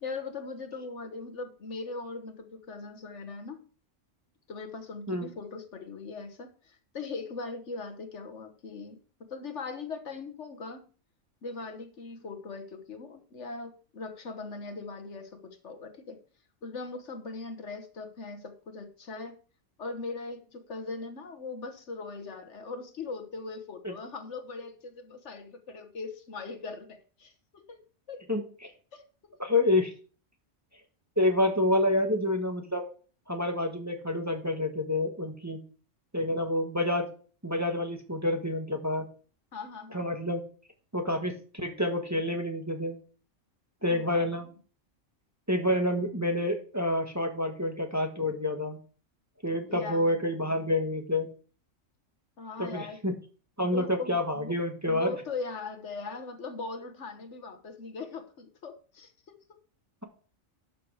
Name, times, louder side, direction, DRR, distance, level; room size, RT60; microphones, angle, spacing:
voice 1, 0.0-3.6 4.5-10.8 11.4-16.2 16.6-19.4 19.8-27.8 28.1-28.2 28.9-29.0 29.3-29.4 39.5-40.0 43.9-44.3 49.7-50.2 52.4-53.0 53.7-54.6 54.8-59.4, left 3 dB, 65° left, 8 dB, 1.5 m, -40 dB
voice 2, 28.3-28.7 29.4-29.9 31.2-32.8 33.3-35.6 36.1-37.1 37.4-39.0 39.9-40.4 40.9-42.9 43.8-44.5 45.5-48.8 49.4-51.3 52.6-53.1 53.6-55.1, left 1 dB, 15° right, 3 dB, 1.4 m, -28 dB
12.0 x 6.1 x 4.8 m, 0.39 s
omnidirectional pair, 1.3 m